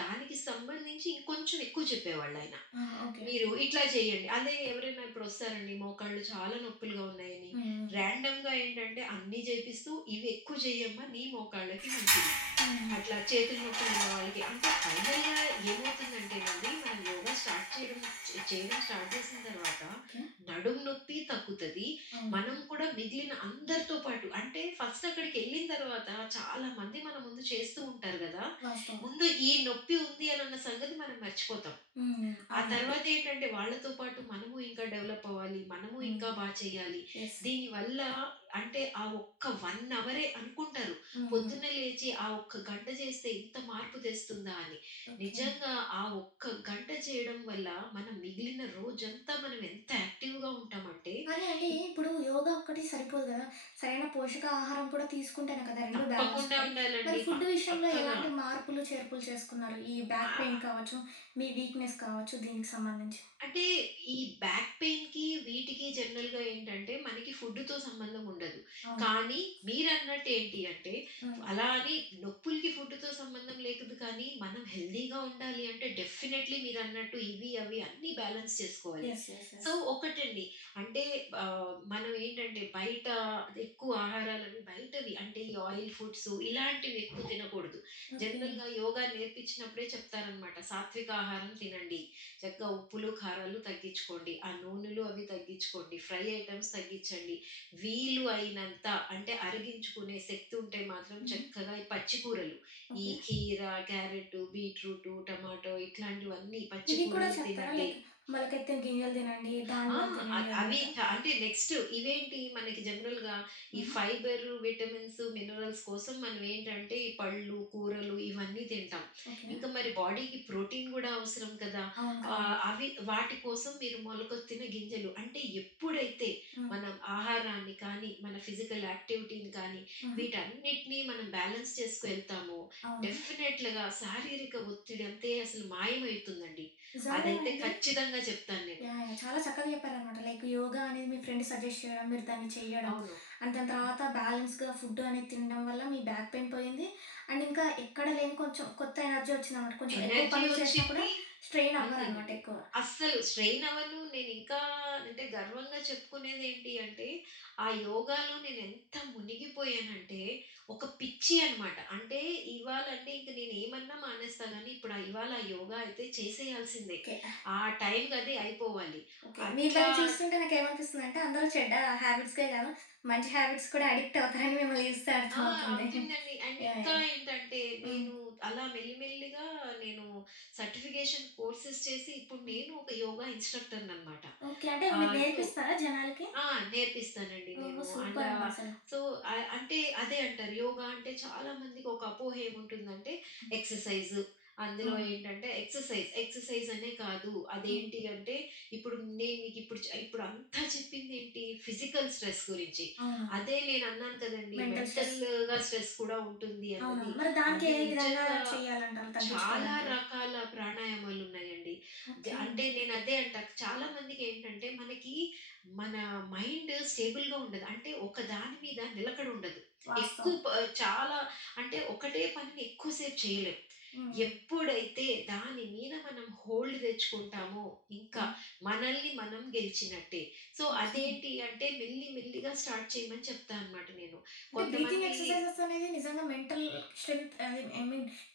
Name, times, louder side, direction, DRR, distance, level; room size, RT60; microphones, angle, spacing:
voice 1, 0.0-12.3 12.6-31.7 32.5-51.6 56.2-57.2 57.9-58.3 60.2-60.6 63.4-107.9 109.6-139.2 142.8-143.2 143.8-143.9 149.9-151.2 151.8-152.4 152.7-170.1 175.3-185.5 186.3-188.6 188.9-208.6 209.2-219.5 219.9-235.4, left 1 dB, 10° right, -3 dB, 0.8 m, -38 dB
voice 2, 2.7-3.3 7.5-7.9 12.6-13.0 20.1-20.3 22.1-22.6 28.6-29.1 32.0-32.8 36.0-36.4 37.1-37.4 41.1-41.6 45.1-45.5 51.3-56.7 57.0-63.3 68.8-69.1 71.2-71.4 79.0-79.7 88.1-88.6 101.2-101.4 102.9-103.2 106.9-107.9 108.3-110.9 113.7-113.9 119.3-119.6 122.0-122.5 126.6-126.7 130.0-130.2 132.8-133.2 136.9-137.7 138.8-151.1 151.5-152.7 167.0-167.4 169.3-176.0 176.6-177.0 177.8-178.1 182.5-182.6 184.4-186.3 187.5-188.7 194.8-195.2 197.7-197.8 203.0-203.4 204.5-205.0 206.8-209.9 212.1-212.6 219.9-220.3 223.9-224.3 228.1-228.3 230.9-231.1 234.6-238.2, left 2 dB, 55° left, 0 dB, 0.6 m, -36 dB
sound 1, 11.8-19.9, right 1 dB, 40° right, 0.8 m, -36 dB
2.5 x 2.2 x 2.5 m, 0.34 s
head